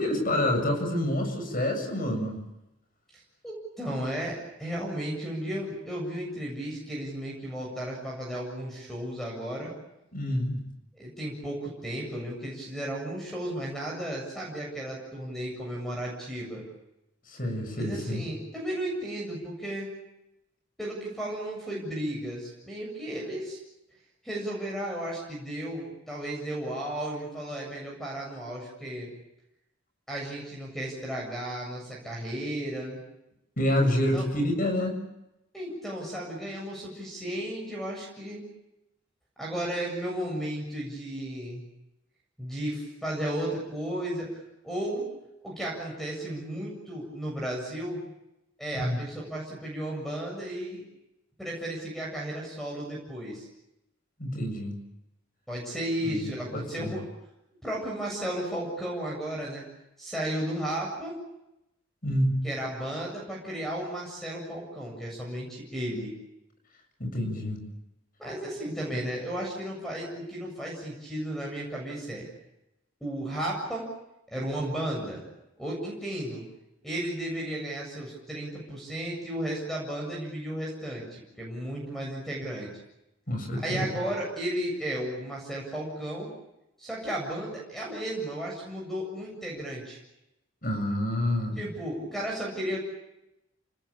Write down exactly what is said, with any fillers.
Eles pararam, tava fazendo maior sucesso, mano. Então, é realmente. Um dia eu, eu vi uma entrevista que eles meio que voltaram para fazer alguns shows agora. Hum. Eh, Tem pouco tempo, eu lembro que eles fizeram alguns shows, mas nada, sabe, aquela turnê comemorativa. Sei, Mas sei, sei. assim, também não entendo, porque pelo que falam, não foi brigas. Meio que eles resolveram, ah, eu acho que deu, talvez deu o auge, falou, é melhor parar no auge, porque a gente não quer estragar a nossa carreira. Ganharam o dinheiro que Não, queria, né? então, sabe, ganhamos o suficiente, eu acho que agora é meu momento de, de fazer outra coisa. Ou o que acontece muito no Brasil é a Hum. pessoa participa de uma banda e prefere seguir a carreira solo depois. Entendi. Pode ser isso. Entendi. Pode Aconteceu com ser. o próprio Marcelo Falcão agora, né? Saiu do Rapa, que Hum. era a banda, para criar o Marcelo Falcão, que é somente ele. Entendi. Mas assim também, né? Eu acho que não faz, o que não faz sentido na minha cabeça é o Rapa era uma banda. Ou entendo, ele deveria ganhar seus trinta por cento e o resto da banda dividir o restante, porque é muito mais integrante. Com Aí certeza. agora ele é o Marcelo Falcão, só que a banda é a mesma. Eu acho que mudou um integrante. Ah. Tipo, o cara só queria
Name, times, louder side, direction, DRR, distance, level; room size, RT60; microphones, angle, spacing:
voice 1, 0.0-2.4 10.1-10.6 17.3-18.2 33.6-35.0 48.8-49.0 54.2-54.8 56.0-57.0 62.0-62.4 67.0-67.6 68.9-69.0 83.3-83.9 90.6-91.6, left 1 dB, 45° left, 4 dB, 7.7 m, -28 dB
voice 2, 3.1-9.7 10.9-16.6 17.7-19.9 20.8-23.6 24.2-29.1 30.1-33.0 34.1-34.2 35.5-38.4 39.4-41.6 42.4-44.3 44.6-45.0 45.4-48.0 48.6-50.8 51.4-53.5 55.5-57.0 57.6-59.7 60.0-61.1 62.4-66.1 68.2-72.3 73.0-73.9 74.3-75.2 75.6-76.4 76.8-82.7 83.5-86.3 86.8-90.0 91.6-92.8, right 1 dB, ahead, -1 dB, 7.6 m, -34 dB
29.5 x 21.0 x 8.8 m, 0.90 s
head